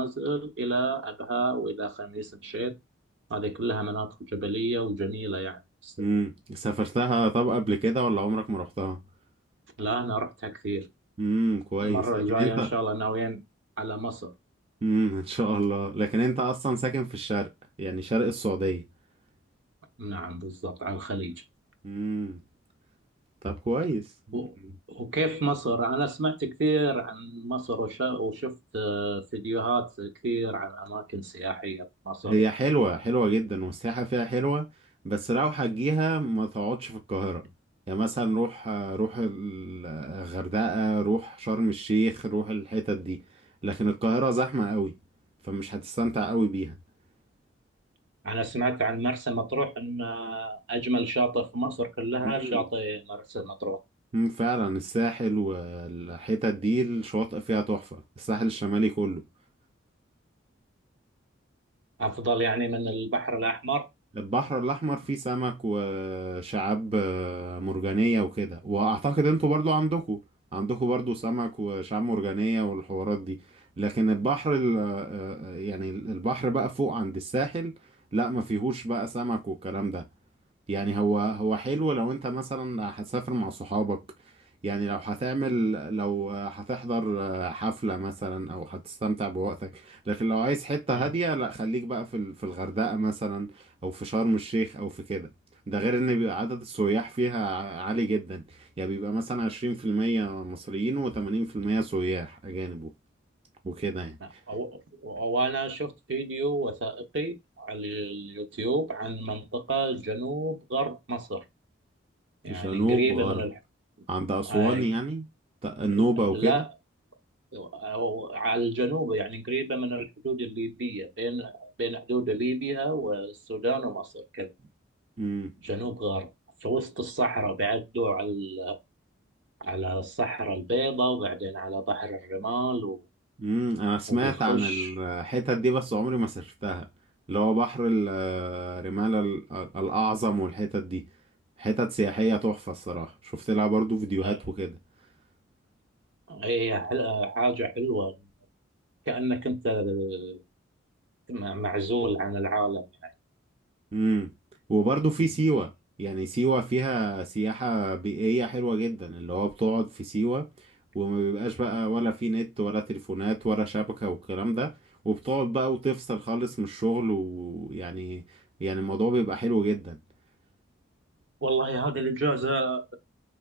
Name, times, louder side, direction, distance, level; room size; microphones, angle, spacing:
voice 1, 0.0-2.7 3.3-6.1 9.8-10.9 11.8-13.4 13.8-14.3 20.0-21.4 24.3-24.5 24.9-32.3 48.2-53.8 62.0-63.9 90.9-91.0 104.2-111.4 112.4-113.5 114.5-114.9 115.9-116.7 117.5-124.5 125.6-126.3 126.6-128.8 129.6-133.0 134.1-134.9 144.2-144.4 146.3-148.2 149.1-150.4 151.3-152.8 155.2-155.3 171.4-173.0, right 2 dB, 65° right, 0.8 m, -29 dB
voice 2, 6.0-9.0 11.2-12.7 14.8-17.5 17.8-18.8 21.2-21.3 21.8-22.4 23.4-24.4 24.6-24.7 32.2-34.7 35.0-37.4 37.9-43.2 43.6-44.9 45.4-46.8 52.2-52.7 54.1-59.2 64.2-70.2 70.5-77.8 78.1-80.1 80.7-84.0 84.6-95.3 95.7-102.9 103.6-104.4 112.5-113.4 114.1-115.3 115.6-116.6 125.2-125.5 133.4-136.9 137.3-141.0 141.6-144.8 153.9-154.3 154.7-155.7 156.0-164.7 165.0-170.0, right 2 dB, 30° right, 0.4 m, -28 dB
4.4 x 3.3 x 2.3 m
head